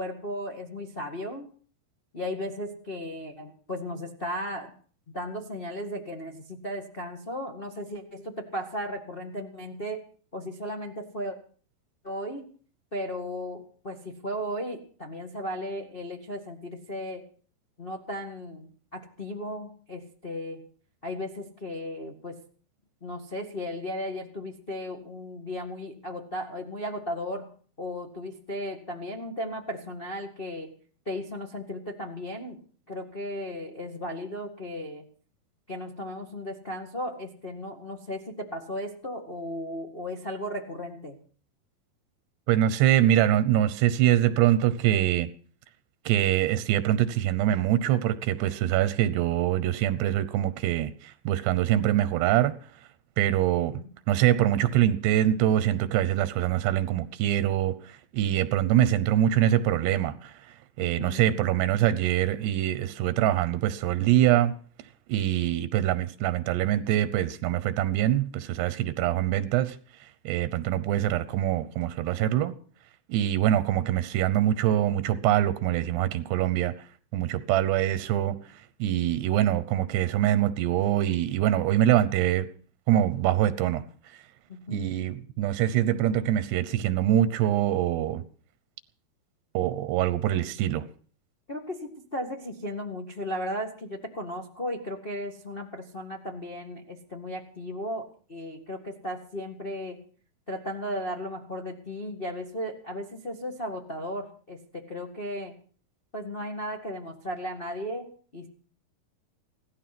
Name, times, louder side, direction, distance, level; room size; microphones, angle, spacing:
voice 1, 0.0-1.5 2.1-4.7 5.1-10.0 10.3-11.4 12.0-12.5 12.9-17.3 17.8-20.6 21.0-22.4 23.0-27.5 27.8-30.7 31.0-32.6 32.9-35.1 35.7-41.1 53.7-53.9 60.8-61.3 84.5-84.9 91.5-100.0 100.5-105.5 106.1-108.5, equal, 70° left, 0.5 m, -35 dB
voice 2, 42.5-45.3 46.1-52.5 53.2-53.8 54.1-64.5 65.1-69.8 70.2-72.5 73.1-76.7 77.1-78.4 78.8-82.5 82.9-84.2 84.7-88.2 89.5-90.9, right 12 dB, 90° right, 3.1 m, -24 dB
17.0 x 13.5 x 6.0 m
omnidirectional pair, 4.7 m